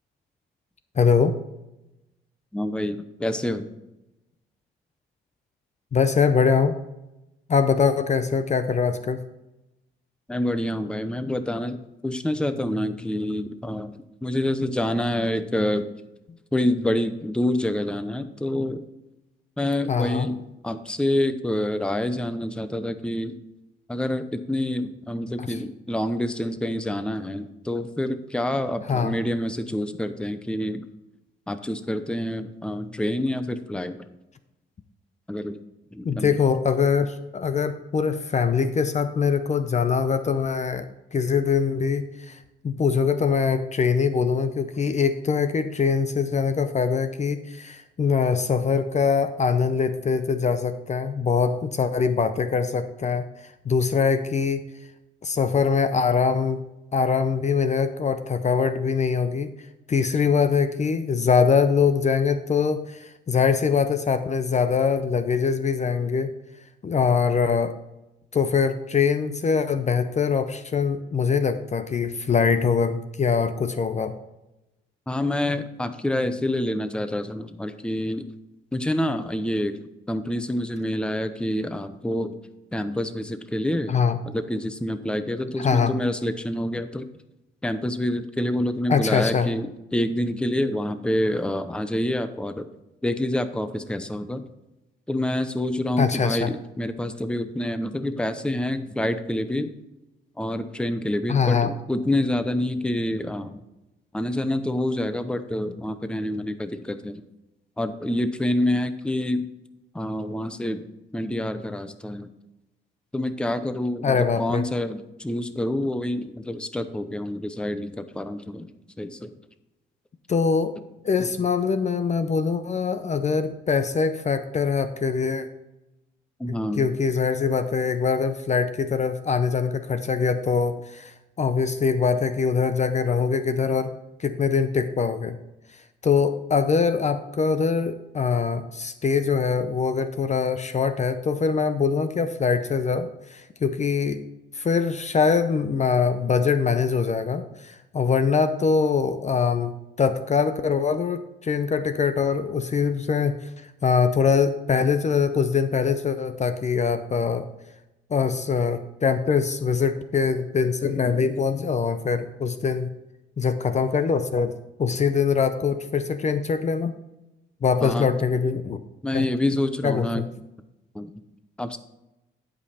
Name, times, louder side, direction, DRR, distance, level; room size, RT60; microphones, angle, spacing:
voice 1, 1.0-1.4 5.9-6.8 7.5-9.2 19.9-20.3 25.4-25.6 28.9-29.1 36.0-42.4 42.6-54.6 55.2-56.6 56.9-59.5 59.9-66.3 66.8-67.8 68.3-74.2 83.9-84.2 85.6-85.9 88.9-89.5 96.0-96.5 101.3-101.7 114.0-114.7 120.3-120.7 121.0-125.5 126.5-133.9 134.2-135.4 136.0-144.2 144.5-153.3 153.8-157.5 158.1-162.9 163.4-167.0 167.6-168.8 169.1-169.3 169.8-170.3, left 5 dB, 35° left, 11 dB, 0.6 m, -23 dB
voice 2, 2.5-3.7 10.3-13.9 14.2-15.9 16.5-18.8 19.6-20.4 20.6-23.4 23.9-30.8 31.5-34.0 35.3-35.6 35.9-36.4 75.1-78.3 78.7-79.8 80.1-82.4 82.7-87.1 87.6-92.6 93.0-94.5 95.1-99.7 100.4-103.6 104.1-107.2 107.8-109.5 109.9-110.9 111.1-112.3 113.1-118.7 119.0-119.3 126.4-126.9 167.8-168.1 169.0-170.2 170.9-171.1 171.6-171.8, left 1 dB, 5° left, 10 dB, 0.7 m, -27 dB
11.0 x 5.3 x 4.2 m, 0.94 s
cardioid pair, 90°, 20 cm